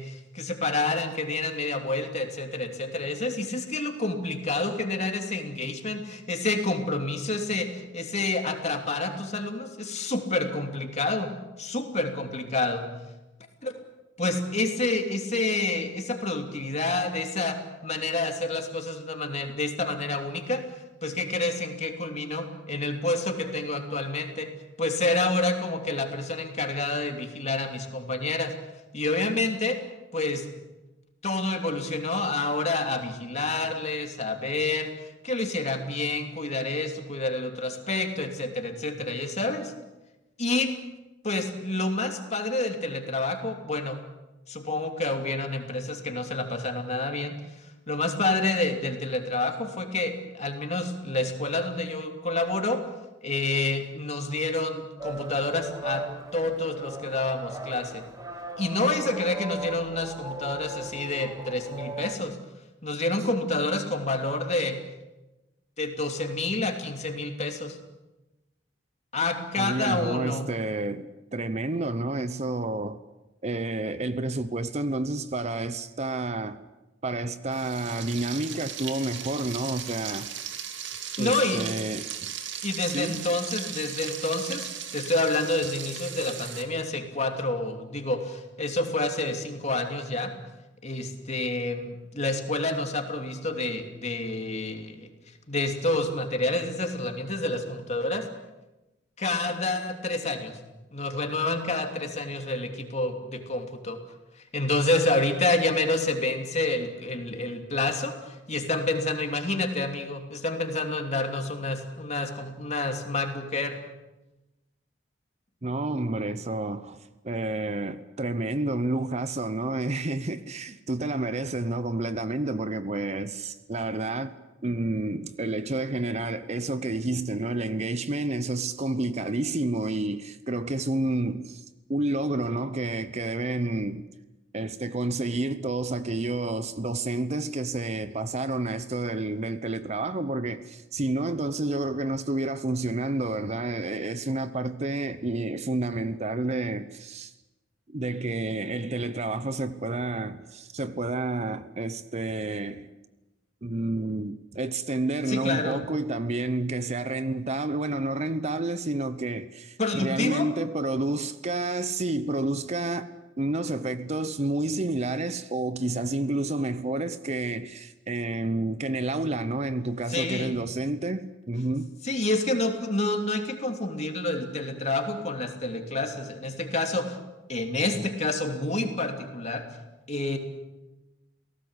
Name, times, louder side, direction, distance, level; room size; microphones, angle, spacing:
voice 1, 0.0-11.3 11.6-12.9 13.6-13.7 14.2-20.6 21.0-24.5 24.8-28.5 28.9-29.8 30.1-30.5 31.2-39.7 40.4-40.7 41.2-44.0 44.5-47.4 47.9-52.8 53.2-56.0 56.3-58.0 58.6-62.4 62.8-64.8 65.8-67.8 69.1-70.5 81.2-81.6 82.6-90.3 90.8-95.1 95.5-98.2 99.2-100.6 100.9-104.0 104.5-113.8 155.3-155.8 159.8-160.5 170.1-170.6 172.0-177.2 177.5-179.6 180.1-180.4, left 2 dB, 35° left, 3.0 m, -28 dB
sound 1, 55.0-62.1, right 2 dB, 20° right, 1.7 m, -38 dB
voice 2, 69.6-73.0 73.4-76.6 77.0-80.3 81.2-82.3 82.8-83.3 115.6-124.3 124.6-131.6 131.9-134.1 134.5-147.3 147.9-152.9 153.6-163.1 163.4-171.9, right 2 dB, 35° right, 0.9 m, -30 dB
Frying (food), 77.5-86.6, right 9 dB, 80° right, 2.5 m, -37 dB
28.5 x 18.0 x 8.2 m
head